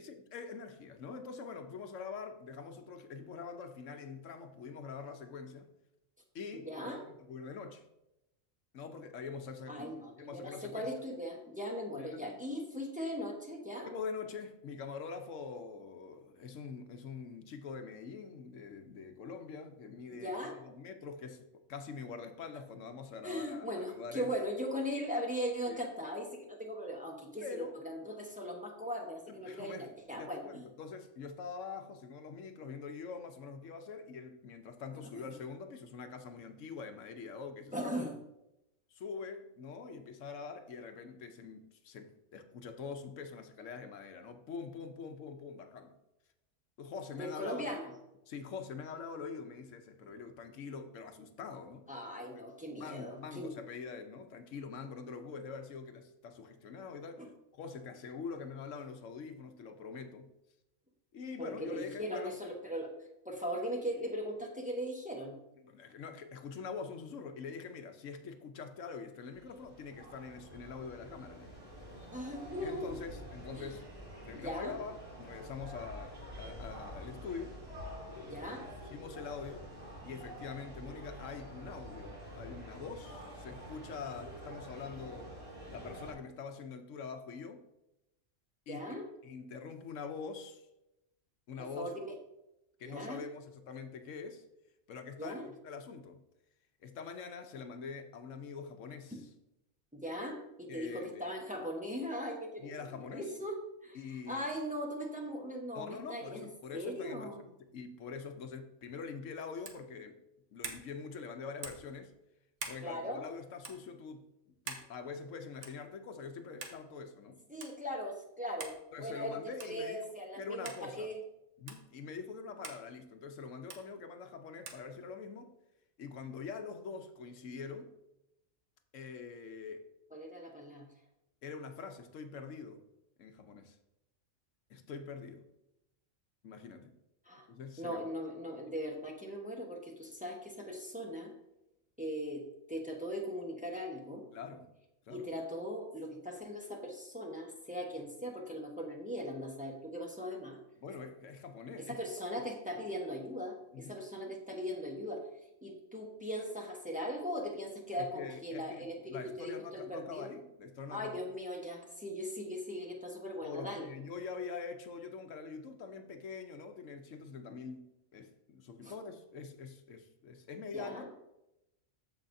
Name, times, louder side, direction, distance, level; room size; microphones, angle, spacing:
voice 1, 0.0-5.7 6.3-7.8 8.7-10.9 12.0-12.5 13.8-24.3 25.7-25.8 27.4-27.8 29.3-29.9 30.1-37.9 38.9-46.0 46.8-47.7 48.3-51.8 52.2-52.4 52.7-60.3 61.1-62.4 65.6-71.6 72.6-73.9 74.2-77.6 78.8-79.7 80.0-85.3 85.7-87.6 88.7-90.6 91.5-92.0 92.8-94.5 94.9-96.2 96.8-99.3 100.7-101.3 102.6-103.3 103.9-104.6 105.7-110.2 110.5-112.1 112.7-117.4 118.9-120.0 120.4-121.1 121.6-125.5 126.0-127.9 128.9-129.9 131.4-132.8 133.2-133.8 134.7-135.5 136.4-136.9 137.5-138.0 144.3-144.7 145.1-145.3 150.8-151.9 152.8-152.9 153.7-154.0 157.9-161.2 163.4-171.1, left 5 dB, 85° left, 1.1 m, -45 dB
voice 2, 6.6-7.0 9.7-13.9 20.1-20.6 23.2-30.6 37.7-38.2 47.1-47.9 51.9-53.5 57.2-57.3 61.4-62.9 63.2-65.4 72.0-73.0 73.6-73.7 74.3-74.8 78.2-78.7 88.7-89.0 91.8-92.0 92.8-93.2 95.2-95.5 99.9-102.7 103.1-104.0 104.3-106.5 106.7-107.4 112.8-113.2 117.5-119.4 119.7-121.2 130.1-130.9 137.3-137.5 137.8-141.3 142.0-142.4 142.7-144.2 145.1-150.6 151.8-155.2 155.6-160.3 160.9-163.9 168.8-168.9 170.7-171.1, equal, 5° right, 1.1 m, -39 dB
sound 1, 69.3-86.1, equal, 35° right, 3.3 m, -48 dB
sound 2, 109.6-109.9 110.6-110.9 111.6-111.9 112.6-112.8 113.6-113.8 114.7-114.9 115.6-115.8 116.6-116.8 117.6-117.7 118.6-118.8 119.6-119.8 120.6-120.8 121.7-121.8 122.6-122.8 123.7-123.8 124.7-124.8, right 4 dB, 75° right, 1.4 m, -44 dB
14.0 x 4.9 x 2.7 m
omnidirectional pair, 1.3 m